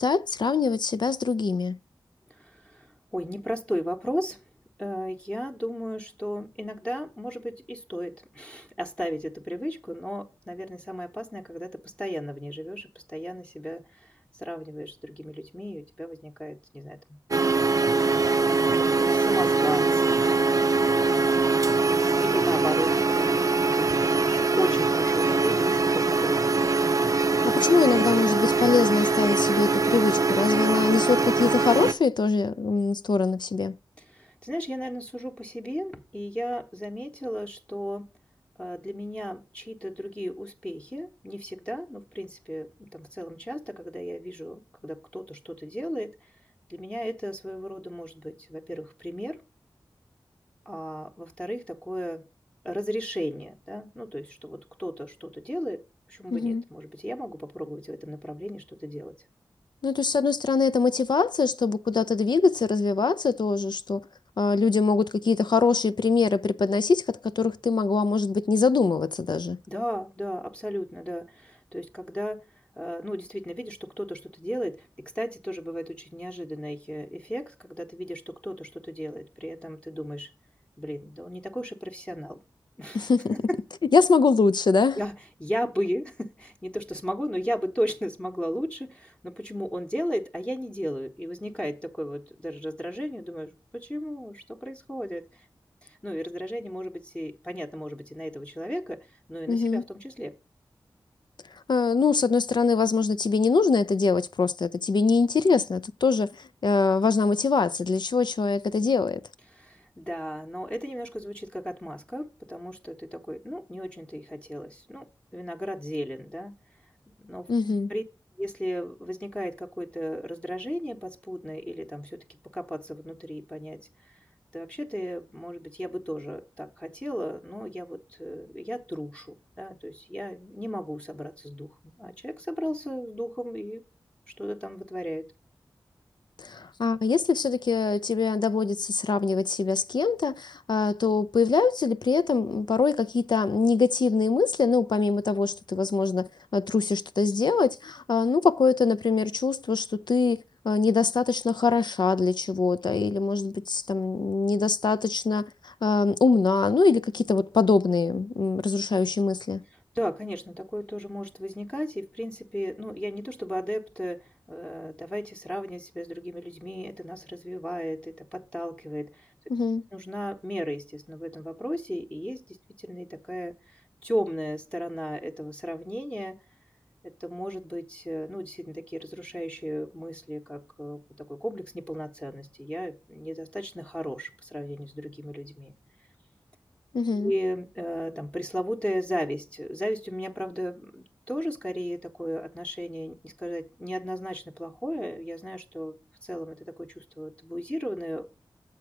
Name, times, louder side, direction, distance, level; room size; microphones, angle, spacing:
voice 1, 0.0-1.8 27.4-33.7 56.3-56.6 59.8-64.0 64.4-69.6 82.9-83.4 83.9-85.0 99.5-99.8 101.7-109.2 117.5-117.9 136.4-159.6 169.5-169.8 186.9-187.3, left 4 dB, 60° left, 0.4 m, -23 dB
voice 2, 2.3-4.4 4.8-17.2 18.1-21.2 21.5-26.6 34.0-38.1 38.6-46.3 46.7-49.4 50.7-52.3 52.6-55.8 56.1-59.2 69.7-72.5 72.8-80.3 80.8-82.4 82.8-83.6 85.0-95.5 95.8-100.3 109.5-116.6 117.2-117.5 117.9-118.0 118.4-124.2 124.5-133.8 134.4-135.3 159.9-164.2 164.5-169.3 169.9-176.4 177.0-185.7 187.1-196.0 196.2-198.3, equal, 10° left, 1.0 m, -35 dB
sound 1, 17.3-31.9, right 3 dB, 45° right, 0.5 m, -23 dB
7.1 x 4.6 x 6.0 m
cardioid pair, 50°, 8 cm